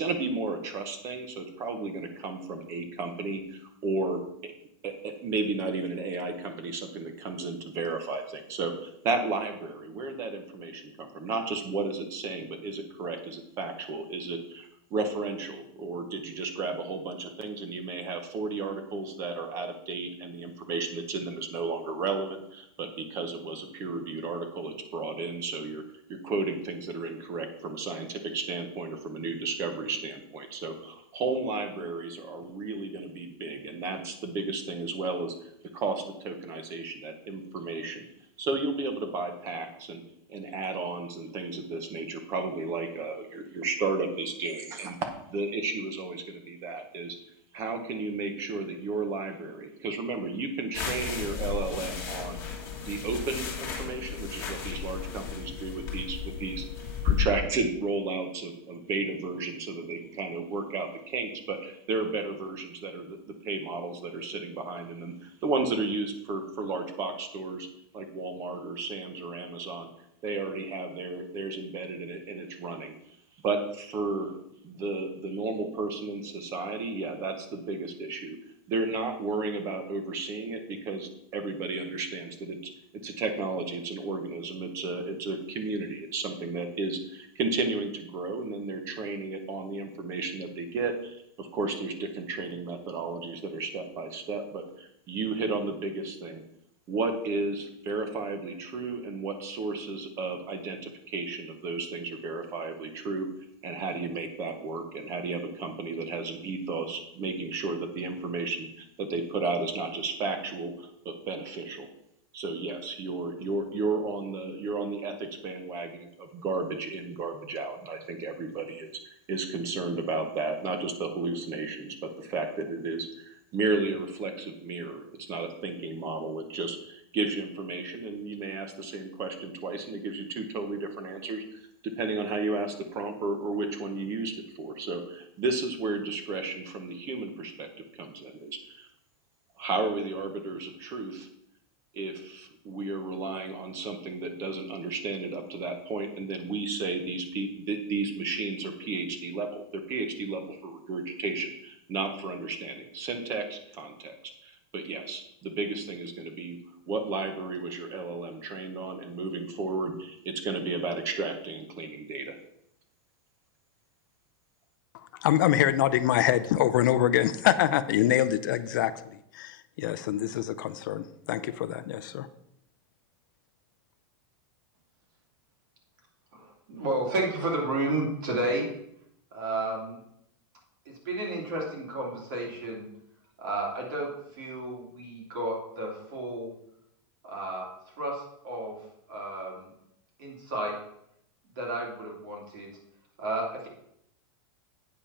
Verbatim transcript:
going to be more a trust thing, so it's probably going to come from a company, or maybe not even an A I company, something that comes in to verify things. So that library, where did that information come from? Not just what is it saying, but is it correct? Is it factual? Is it referential? Or did you just grab a whole bunch of things, and you may have forty articles that are out of date and the information that's in them is no longer relevant, but because it was a peer-reviewed article, it's brought in, so you're, you're quoting things that are incorrect from a scientific standpoint or from a new discovery standpoint. So home libraries are really going to be big, and that's the biggest thing, as well as the cost of tokenization, that information. So you'll be able to buy packs and, and add-ons and things of this nature, probably like uh, your, your startup is doing. And the issue is always going to be that, is how can you make sure that your library, because remember, you can train your L L M on the open information, which is what these large companies do with these, with these protracted rollouts of, of beta versions so that they can kind of work out the kinks, but there are better versions that are the, the pay models that are sitting behind them, and the ones that are used for, for large box stores like Walmart or Sam's or Amazon, they already have their, theirs embedded in it and it's running. But for the, the normal person in society, yeah, that's the biggest issue. They're not worrying about overseeing it because everybody understands that it's it's a technology, it's an organism, it's a it's a community, it's something that is continuing to grow, and then they're training it on the information that they get. Of course, there's different training methodologies that are step by step, but you hit on the biggest thing. What is verifiably true, and what sources of identification of those things are verifiably true, and how do you make that work, and how do you have a company that has an ethos making sure that the information that they put out is not just factual but beneficial. So yes, you're you're you're on the you're on the ethics bandwagon of garbage in, garbage out, and I think everybody is is concerned about that, not just the hallucinations, but the fact that it is merely a reflexive mirror. It's not a thinking model. It just gives you information, and you may ask the same question twice, and it gives you two totally different answers, depending on how you ask the prompt or, or which one you used it for. So this is where discretion from the human perspective comes in, is how are we the arbiters of truth if we are relying on something that doesn't understand it up to that point, and then we say these, P, these machines are PhD level. They're PhD level for regurgitation, not for understanding. Syntax, context. But yes, the biggest thing is going to be what library was your L L M trained on, and moving forward, it's going to be about extracting and cleaning data. I'm, I'm here nodding my head over and over again. You nailed it exactly. Yes, and this is a concern. Thank you for that. Yes, sir. Well, thank you for the room today. Um, it's been an interesting conversation. Uh, I don't feel we got the full uh, thrust of um, insight that I would have wanted. Uh, I think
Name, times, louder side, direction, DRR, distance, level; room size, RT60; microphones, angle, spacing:
voice 1, 0.0-4.5 4.8-25.8 26.1-35.3 35.7-38.1 38.4-40.0 40.3-47.2 47.5-52.4 52.8-63.2 63.4-67.7 67.9-69.9 70.2-72.9 73.4-74.3 74.6-78.4 78.7-82.7 83.0-96.4 96.9-103.3 103.6-111.9 112.3-119.0 119.3-131.4 132.0-137.7 137.9-138.9 139.6-141.3 141.9-154.1 154.4-156.6 156.9-162.3, right 3 dB, 20° right, 7 dB, 0.8 m, -33 dB
sound 1, 50.7-57.2, left 7 dB, 20° left, 1.7 m, -33 dB
voice 2, 164.9-172.3, left 12 dB, 55° left, 14 dB, 0.5 m, -25 dB
voice 3, 176.3-178.6 179.3-180.0 180.8-182.9 183.4-186.5 187.2-187.7 188.0-188.8 189.1-189.7 190.2-190.7 191.6-192.7 193.2-193.7, right 2 dB, 50° right, -1 dB, 2.8 m, -32 dB
8.6 x 5.2 x 5.6 m, 0.75 s
supercardioid pair, 180°, 13 cm